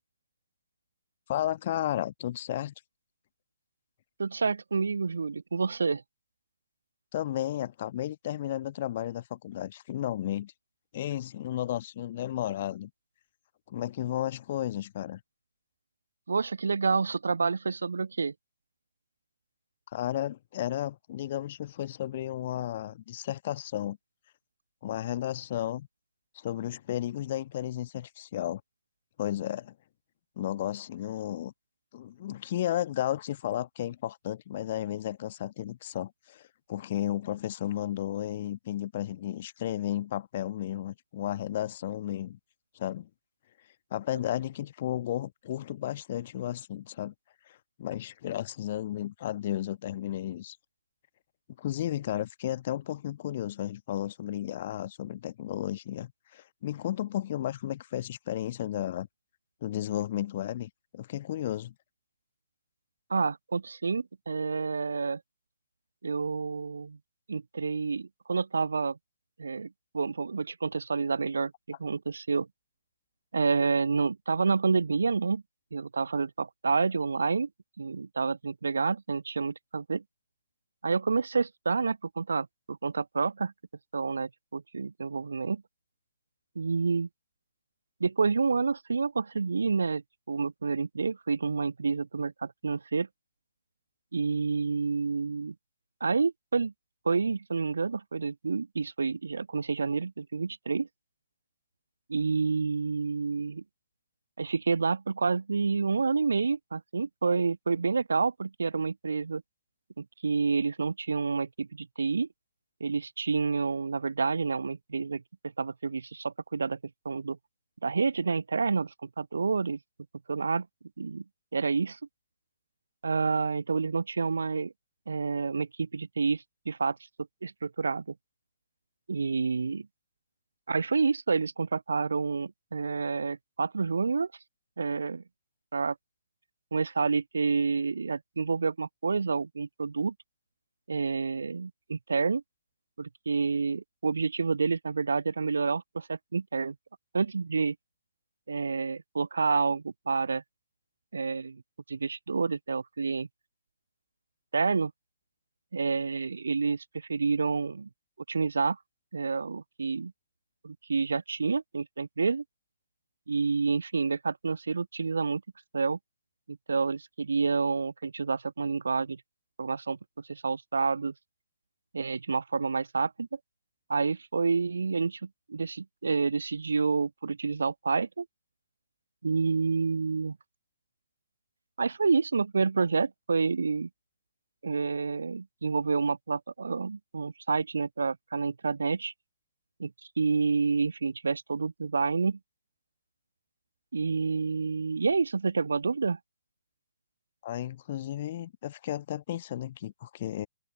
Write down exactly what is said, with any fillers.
Fala, cara, tudo certo? Tudo certo comigo, Júlio, e com você? Também acabei de terminar meu trabalho da faculdade, finalmente. Esse um negocinho demorado. Como é que vão as coisas, cara? Poxa, que legal, seu trabalho foi sobre o quê? Cara, era, digamos que foi sobre uma dissertação, uma redação sobre os perigos da inteligência artificial. Pois é, um negocinho que é legal de se falar porque é importante, mas às vezes é cansativo que só. Porque o professor mandou e pediu pra gente escrever em papel mesmo, tipo, uma redação mesmo, sabe? Apesar de que, tipo, eu go- curto bastante o assunto, sabe? Mas graças a a Deus eu terminei isso. Inclusive, cara, eu fiquei até um pouquinho curioso. A gente falou sobre I A, sobre tecnologia. Me conta um pouquinho mais como é que foi essa experiência da, do desenvolvimento web. Eu fiquei curioso. Ah, conto sim, é, eu entrei, quando eu tava, é, vou, vou- vou te contextualizar melhor o que aconteceu. É, não, tava na pandemia, né? Eu tava fazendo faculdade online, e tava desempregado, não tinha muito o que fazer. Aí eu comecei a estudar, né, por conta, por conta própria, a questão, né, tipo, de desenvolvimento. E depois de um ano, sim, eu consegui, né, tipo, o meu primeiro emprego foi numa empresa do mercado financeiro. E aí foi, foi, se eu não me engano, foi dois mil, isso foi, já comecei em janeiro de dois mil e vinte e três. E vinte e três. E aí fiquei lá por quase um ano e meio, assim, foi, foi bem legal, porque era uma empresa em que eles não tinham uma equipe de T I, eles tinham, na verdade, né, uma empresa que prestava serviço só para cuidar da questão do, da rede, né, interna, dos computadores, dos funcionários, e era isso. Ah, então eles não tinham uma, é, uma equipe de T I de fato estru- estruturada. E aí foi isso, eles contrataram é, quatro júniors para começar ali ter, a desenvolver alguma coisa, algum produto é, interno, porque o objetivo deles, na verdade, era melhorar os processos internos. Antes de é, colocar algo para é, os investidores, né, os clientes externos, é, eles preferiram otimizar é, o que, o que já tinha dentro da empresa. E, enfim, o mercado financeiro utiliza muito Excel, então eles queriam que a gente usasse alguma linguagem de programação para processar os dados é, de uma forma mais rápida. Aí foi, a gente deci- é, decidiu por utilizar o Python e aí foi isso. Meu primeiro projeto foi é, desenvolver uma plata- um site, né, para ficar na intranet em que, enfim, tivesse todo o design. E, e é isso. Você tem alguma dúvida? Aí, inclusive, eu fiquei até pensando aqui, porque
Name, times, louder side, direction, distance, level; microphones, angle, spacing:
voice 1, 1.3-2.7 7.1-10.5 10.9-12.9 13.7-15.2 19.9-24.0 24.8-25.9 26.3-28.6 29.2-29.7 30.4-31.5 31.9-42.4 42.7-43.1 43.9-47.1 47.5-50.6 51.6-59.1 59.6-61.7 197.4-200.5, left 12 dB, 40° left, 1.2 m, -33 dB
voice 2, 4.2-6.0 16.3-18.3 63.1-65.2 66.0-67.0 67.3-69.0 69.4-72.5 73.3-75.4 75.7-77.5 77.8-80.0 80.8-83.5 83.9-85.6 86.6-87.1 88.0-90.0 90.3-93.1 94.1-95.5 96.0-96.7 97.0-100.9 102.1-103.6 104.4-109.4 110.0-112.3 112.8-115.2 115.6-116.8 117.0-117.4 117.8-119.8 120.3-120.7 121.0-121.2 121.5-122.0 123.0-124.7 125.1-127.0 127.4-128.0 129.1-129.9 130.7-134.3 134.8-135.2 135.7-136.0 136.7-140.1 140.9-142.4 143.0-146.8 147.1-147.8 148.5-150.4 151.1-151.6 151.9-153.3 154.5-154.9 155.7-157.9 158.3-158.8 159.1-160.1 160.6-162.4 163.3-165.4 165.7-166.0 166.5-169.2 169.6-170.0 170.3-171.1 171.9-173.4 173.9-178.3 179.2-180.4 181.8-183.9 184.6-189.1 189.8-189.9 190.2-192.4 193.9-196.2, right 4 dB, 65° right, 0.8 m, -29 dB
figure-of-eight pair, 125°, 0 cm